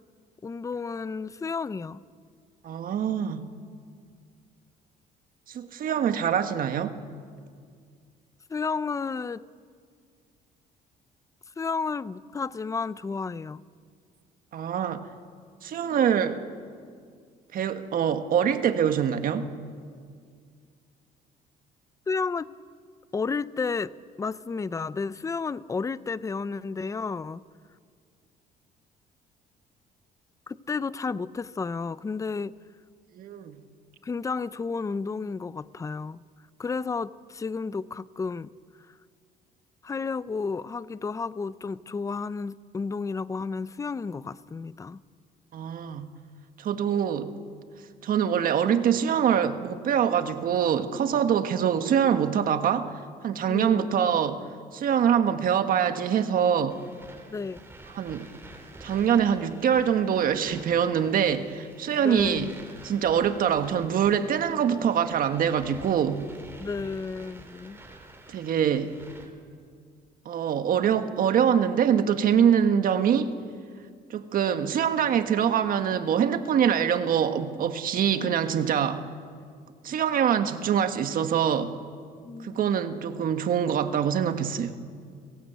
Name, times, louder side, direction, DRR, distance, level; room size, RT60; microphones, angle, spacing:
voice 1, 0.4-2.0 8.5-9.4 11.6-13.6 22.1-22.5 23.1-27.4 30.5-32.5 34.0-36.2 36.6-38.5 38.9-39.0 39.8-45.0 53.5-54.0 57.3-57.6 62.0-62.6 66.6-67.8 82.2-83.1, left 4 dB, 20° left, 17 dB, 0.5 m, -32 dB
voice 2, 2.6-3.4 5.5-7.0 14.5-15.0 15.6-16.4 17.5-19.5 33.1-33.6 45.5-46.1 46.6-47.3 48.0-54.4 54.7-56.8 57.9-58.3 58.8-62.5 62.8-66.2 68.3-68.9 70.2-73.3 74.1-79.1 79.8-81.8 82.4-84.7, right 8 dB, 55° right, 8 dB, 1.6 m, -24 dB
sound 1, 56.7-69.3, right 2 dB, 15° right, 4.1 m, -49 dB
30.0 x 17.0 x 8.1 m, 2.1 s
cardioid pair, 110°, 17 cm